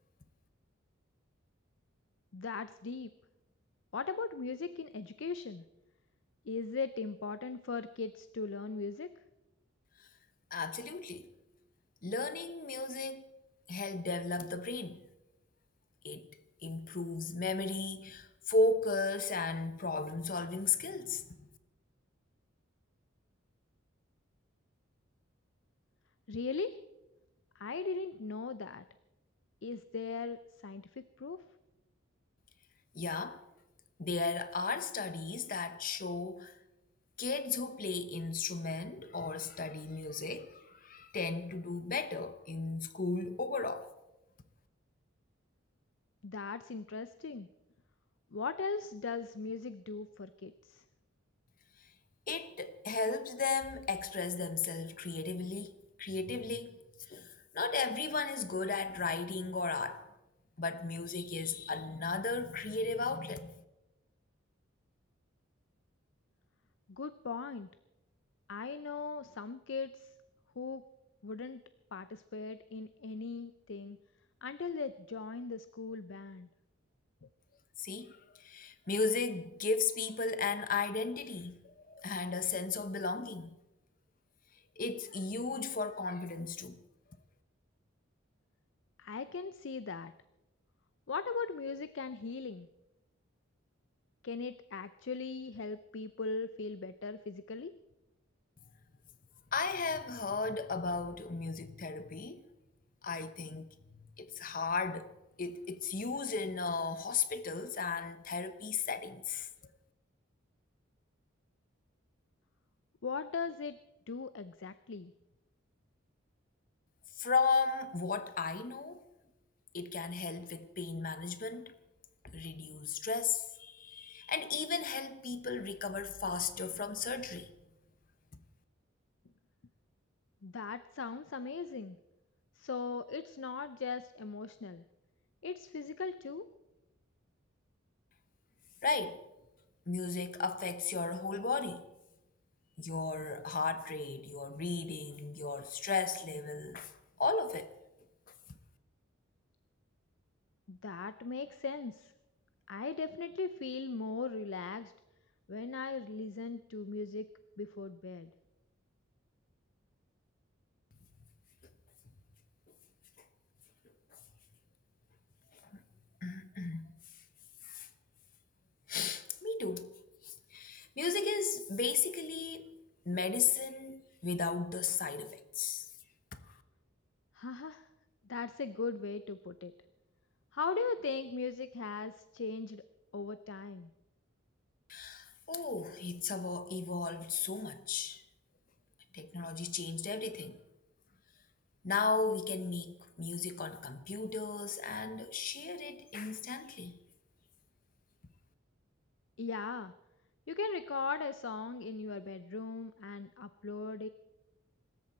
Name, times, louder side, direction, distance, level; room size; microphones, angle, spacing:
voice 1, 2.3-3.1 3.9-5.6 6.5-9.2 26.3-26.8 27.6-28.8 29.6-31.4 46.2-47.5 48.3-50.8 66.9-67.7 68.5-70.1 70.6-70.8 71.2-71.6 71.9-74.0 74.4-76.5 89.0-90.1 91.1-92.7 94.2-97.8 113.0-113.8 114.1-115.1 130.4-132.0 132.6-134.8 135.4-136.5 150.7-152.1 152.7-154.9 155.5-158.3 177.3-177.9 178.2-179.7 180.5-182.8 183.1-183.9 199.4-199.9 200.5-204.1, left 4 dB, 65° left, 0.5 m, -39 dB
voice 2, 10.5-11.3 12.0-13.3 13.7-15.0 16.0-16.3 16.6-21.5 32.9-33.4 34.0-36.5 37.2-43.9 52.3-56.8 57.1-60.1 60.6-63.6 77.8-83.5 84.8-86.8 99.5-102.5 103.0-105.1 105.4-109.5 117.2-119.0 119.7-121.7 122.2-127.5 138.8-139.2 139.9-141.9 142.8-146.9 147.2-147.7 165.7-165.8 166.2-166.9 167.6-167.9 168.9-169.9 170.2-172.7 173.1-175.9 176.3-176.4 184.9-188.2 189.1-190.6 191.8-197.0, left 4 dB, 45° left, 0.9 m, -35 dB
24.5 x 13.5 x 4.3 m
head